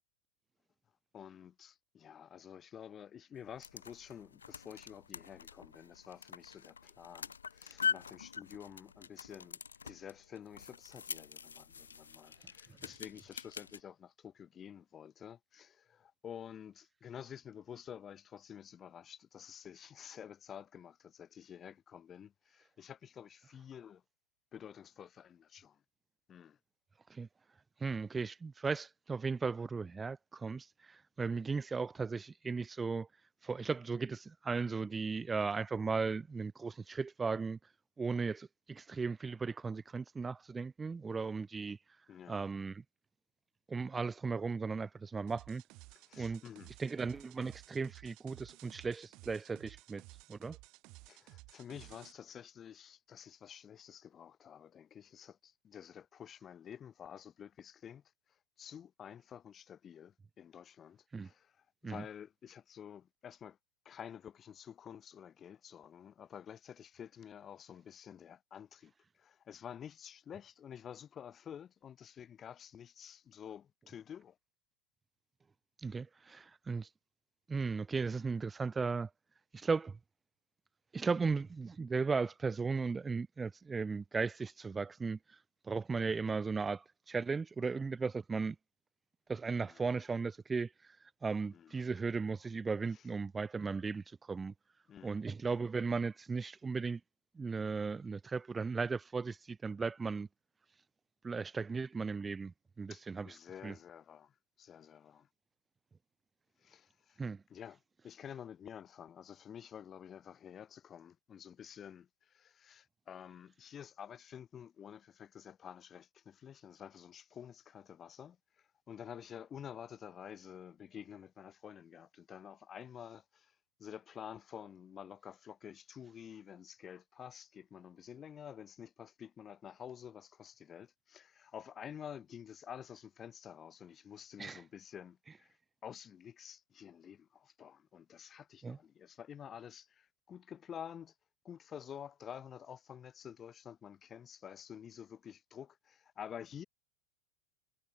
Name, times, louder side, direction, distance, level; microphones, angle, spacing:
voice 1, 1.1-9.6 9.8-24.0 24.5-25.8 26.3-26.6 42.1-42.4 45.9-46.7 51.0-58.0 58.6-61.6 61.8-63.6 63.8-68.9 69.2-74.4 89.5-89.8 91.5-91.7 92.9-93.1 94.9-95.2 102.9-105.3 106.6-107.2 107.5-123.5 123.8-135.6 135.8-141.1 141.4-146.6, left 9 dB, 25° left, 1.2 m, -50 dB
sound 1, 3.3-13.8, left 6 dB, 70° left, 1.2 m, -43 dB
voice 2, 27.8-33.1 33.4-37.6 38.0-41.8 42.3-42.8 43.7-45.6 46.2-46.4 46.8-50.0 50.3-50.6 61.1-61.3 61.8-62.0 75.8-76.9 77.5-79.1 79.5-80.0 80.9-85.4 85.6-88.6 89.3-94.5 95.0-97.0 97.4-100.3 101.2-103.4 103.6-103.7 107.2-107.4 134.4-134.6 138.6-138.8, right 4 dB, 15° right, 0.4 m, -36 dB
sound 2, 45.3-52.1, right 25 dB, 40° right, 1.3 m, -56 dB
figure-of-eight pair, 90°, 0 cm